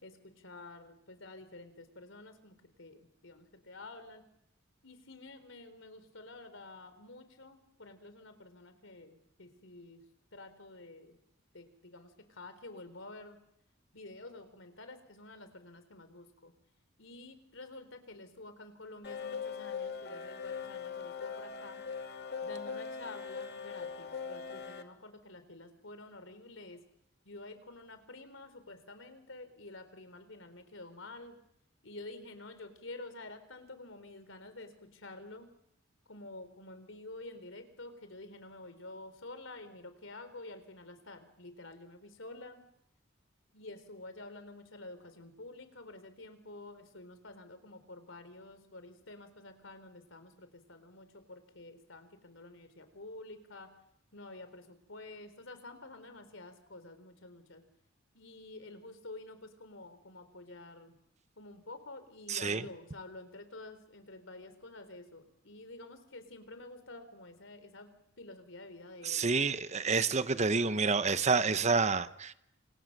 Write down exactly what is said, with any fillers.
escuchar pues a diferentes personas como que te, digamos que te hablan. Y sí me, me, me gustó la verdad mucho. Por ejemplo, es una persona que, que sí trato de, de, digamos que cada que vuelvo a ver videos o documentales, es una de las personas que más busco. Y resulta que él estuvo acá en Colombia hace muchos años, hace varios años, él estuvo por acá dando una charla gratis, gratuita. Yo me acuerdo que las filas fueron horribles. Yo iba a ir con una prima supuestamente y la prima al final me quedó mal. Y yo dije, no, yo quiero, o sea, era tanto como mis ganas de escucharlo como, como en vivo y en directo, que yo dije, no, me voy yo sola y miro qué hago, y al final hasta, literal, yo me fui sola y estuvo allá hablando mucho de la educación pública. Por ese tiempo estuvimos pasando como por varios, varios temas pues acá, en donde estábamos protestando mucho porque estaban quitando la universidad pública, no había presupuesto, o sea, estaban pasando demasiadas cosas, muchas, muchas. Y él justo vino pues como, como a apoyar como un poco y sí. habló, o sea, habló entre todas, entre varias cosas eso. Y digamos que siempre me ha gustado como esa, esa filosofía de vida de él. Sí, es lo que te digo, mira, esa, esa,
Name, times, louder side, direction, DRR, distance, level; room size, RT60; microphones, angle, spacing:
voice 1, 0.0-4.2 4.8-10.0 10.3-11.2 11.5-13.4 13.9-16.5 17.0-21.8 22.4-26.8 27.2-31.4 31.8-35.5 36.1-42.6 43.5-53.7 54.1-57.6 58.1-60.9 61.4-69.3, left 2 dB, 70° left, 10 dB, 3.9 m, -49 dB
sound 1, 19.0-24.8, left 5 dB, 55° left, 2.1 m, -41 dB
voice 2, 62.3-62.6 69.0-72.3, right 4 dB, 35° right, 12 dB, 1.0 m, -28 dB
28.0 x 27.5 x 6.7 m, 0.78 s
head